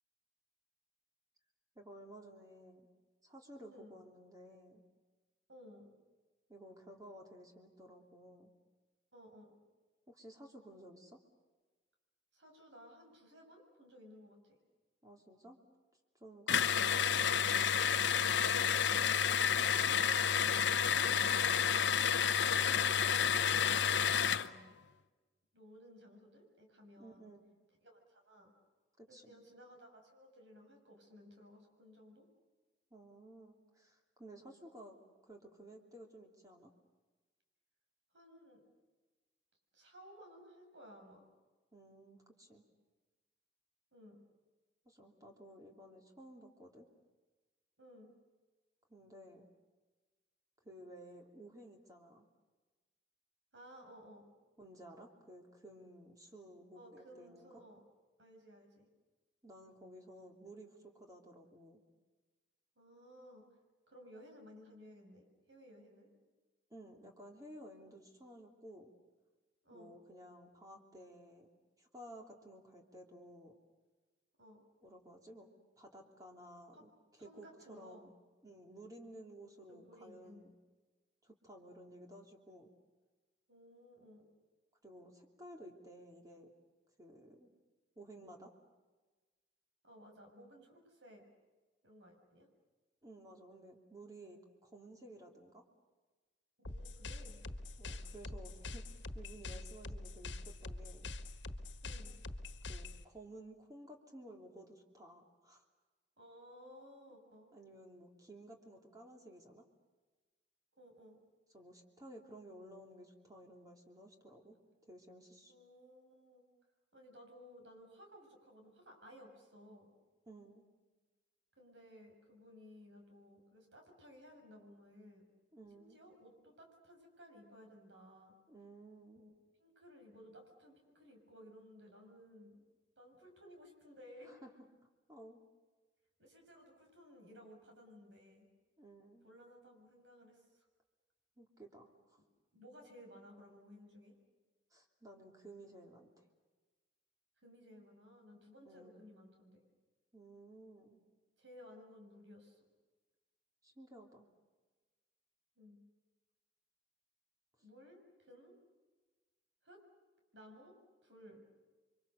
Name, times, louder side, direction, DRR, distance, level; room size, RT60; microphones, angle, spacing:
voice 1, 1.7-2.8 3.2-4.8 6.5-8.5 10.1-11.2 15.0-15.6 16.2-17.3 21.7-22.0 27.0-27.4 29.0-29.4 32.9-35.0 35.2-36.7 41.7-42.6 44.8-46.9 48.9-49.5 50.6-52.3 54.6-57.5 59.4-61.8 66.7-68.9 69.7-71.5 71.8-73.6 74.8-75.5 75.8-76.9 77.2-78.1 78.4-80.5 81.2-82.7 84.8-86.5 87.0-87.5 88.0-88.5 93.0-95.6 97.8-101.1 102.7-105.6 107.5-109.6 111.5-114.6 114.9-115.5 120.3-120.6 125.5-126.0 128.5-129.2 134.3-134.5 135.1-135.4 138.8-139.3 141.4-142.2 144.7-146.1 148.6-149.1 150.1-151.0 153.6-154.3, right 1 dB, 20° right, 1 dB, 3.0 m, -55 dB
voice 2, 3.6-3.9 5.5-5.9 9.1-9.6 12.3-14.6 16.5-16.8 22.0-24.9 25.5-27.3 27.8-28.5 29.1-32.2 38.1-38.6 39.7-41.2 43.9-44.2 47.8-48.1 53.5-54.3 56.7-57.8 58.2-58.9 62.8-63.5 63.9-66.1 69.6-70.0 74.4-74.6 76.7-76.8 77.1-78.0 79.7-80.5 83.5-84.3 89.8-91.2 91.8-92.5 96.6-97.4 101.8-102.2 106.2-107.5 110.8-111.2 115.5-116.5 116.9-119.9 121.6-125.2 125.7-128.3 129.2-129.3 129.6-132.6 133.0-134.4 136.2-138.5 139.2-140.6 142.5-144.1 147.4-149.6 151.4-152.6 155.6-155.8 157.6-158.5 159.6-159.8 160.3-160.7 161.0-161.4, equal, 90° right, 3 dB, 6.8 m, -58 dB
sound 1, 16.5-24.5, left 8 dB, 75° left, 0.8 m, -30 dB
sound 2, 96.6-103.0, left 2 dB, 90° left, 1.5 m, -45 dB
29.5 x 24.5 x 6.9 m, 1.2 s
head